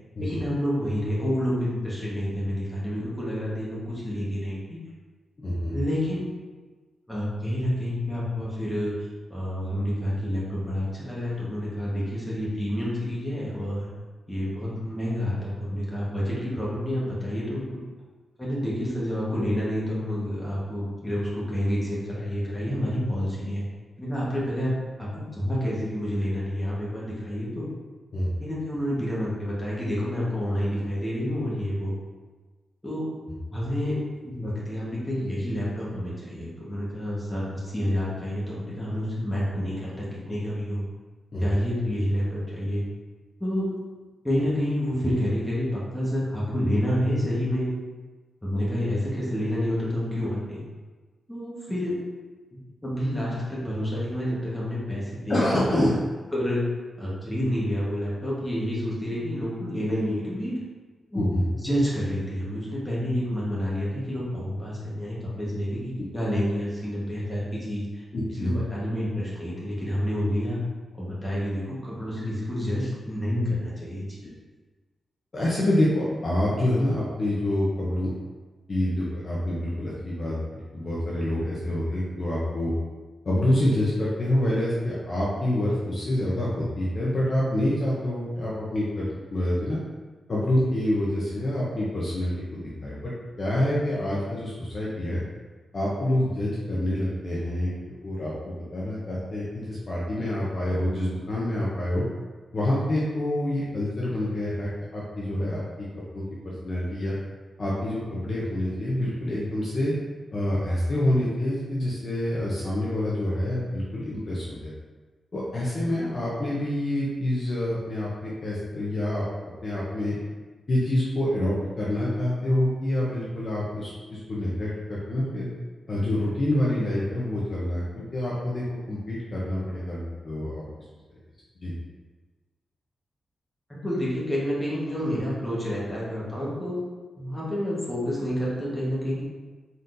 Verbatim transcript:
तीन हम लोग वहीं रहे और वो लोग भी इंटरेस्टेड नहीं थे हमें दिखाने में, उनको लग रहा था ये लोग कुछ लेंगे नहीं, ठीक है। हुँ, हुँ। लेकिन अ, कहीं न कहीं क्या हुआ फिर अ, हमने कहा कि लैपटॉप बड़ा अच्छा लग रहा है, तो उन्होंने कहा देखिए सर ये प्रीमियम सीरीज़ है और ये बहुत महँगा आता है। तो हमने कहा बजट की प्रॉब्लम नहीं है, आप बताइए तो कहने देखिए सर जब आपको लेना नहीं है तो हम आप फिर उसको कहेंगे कि सेल कराइए, कराइए हमारी पॉलिसी नहीं है। मैंने कहा आपने पहले आप आपने कहा कैसे कि मुझे लेना नहीं है? आप एक बार दिखाइए तो। हुँ, कहीं न कहीं उन्होंने बिना मन के बताया कि देखो मैं आपको ऑनलाइन दिखाई दे रही हूँ और ये वो। तो हुँ, हमने रख दिया, हमने कहा यही लैपटॉप हमें चाहिए। तो उन्होंने कहा सर अस्सी हज़ार का ही है, तो हमने कहा हमें उससे मैटर नहीं करता कितने का भी हो, हुँ, चाहिए तो यही लैपटॉप चाहिए। तो कहीं न कहीं वो फिर कह रही कह रही पक्का सर आपको लेना है सही में? तो मैंने कहा ऐसा कैसे लेना नहीं होता तो हम क्यों आते? तो फिर तब भी लास्ट तक भरोसा नहीं हुआ जब तक हमने पैसे दे के और अ, खरीद नहीं लिया वो लैपटॉप। ये यही सोचती रही कि इन लोगों को लेना ही नहीं है क्योंकि वो हुँ, जज कर रही थी हमें। उसने पहले ही एक मन बना लिया था कि लोग टाइम पास करने आए कपड़े से लेके कि क्या लेंगे अस्सी नब्बे हज़ार की चीज़, हुँ, इसलिए वो हुँ, बताने में इंटरेस्ट नहीं थे। लेकिन हमने वो लिया और बताया कि देखो कपड़ों से किसी को जज नहीं करना चाहिए। जी। तो ऐसे में देखो आप जो है ना अपनी जो कपड़ों की दुक आपने बिल्कुल अच्छी बात बोली कि बहुत सारे लोग ऐसे होते हैं जो आपको कपड़ों से जज करते हैं व्हेयरएज़ कि आपकी वर्थ उससे ज़्यादा होती है बट आप नहीं चाहते हो कि आप अपनी पर अ, जो है ना कपड़ों की वजह से ना अपनी पर्सनैलिटी को दिखाएँ। बट क्या है कि आज का जो सोसाइटी है, आपको लोग जज करने लगते हैं कि और आपको बताना चाहते हैं कि जिस पार्टी में आप आए हो, जिस दुकान में आप आए हो, वहाँ पे तो ये कल्चर बन गया है कि आपकी जो है आपकी कपड़ों की पर्सनैलिटी या आपके जो कपड़े होने चाहिए बिल्कुल एकदम से अ, ऐसे होने चाहिए कि जिससे अ, सामने वाला जो है बिल्कुल इम्प्रेस हो जाए। तो ऐसे में आपने भी ये चीज़ अपने आप में कैसे या आप अपने आप में ये चीज़ को अडॉप्ट करना चाहते हो कि या बिल्कुल आप उस चीज़ को नेग्लेक्ट करके ना फिर अ, जो रूटीन वाली लाइफ है वो चलना है क्योंकि आपको देखो कम्पीट करना पड़ेगा जो आपकी सोसाइटी से। जी। बिल्कुल देखिए कहीं न कहीं जो मेरा अप्रोच रहता है करता हूँ तो वहाँ पे मैं फ़ोकस नहीं करता कहीं न कहीं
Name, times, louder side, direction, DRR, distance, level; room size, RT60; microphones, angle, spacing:
voice 1, 0.2-4.8 5.7-6.3 7.1-8.9 9.3-13.9 14.3-17.6 18.4-23.6 24.0-24.7 25.0-27.7 28.4-31.9 32.8-33.1 33.5-34.0 34.2-40.8 41.4-42.8 43.4-43.7 44.2-47.7 48.4-50.6 51.3-51.9 52.5-55.7 56.3-56.6 57.0-60.5 61.1-68.0 68.3-70.6 71.0-74.1 133.7-136.8 137.1-139.2, equal, 10° left, -7 dB, 1.2 m, -28 dB
voice 2, 5.4-5.7 28.1-28.3 41.3-41.4 55.3-55.9 61.1-61.4 68.1-68.5 75.3-78.1 78.7-82.7 83.2-89.8 90.3-93.1 93.4-95.2 95.7-102.0 102.5-105.9 106.1-107.2 107.6-109.9 110.3-114.7 115.3-119.2 119.6-120.2 120.7-125.5 125.9-130.6 131.6-131.7, left 1 dB, 35° left, -6 dB, 0.7 m, -27 dB
4.1 x 3.8 x 2.6 m, 1.3 s
wide cardioid pair, 140°, 0 cm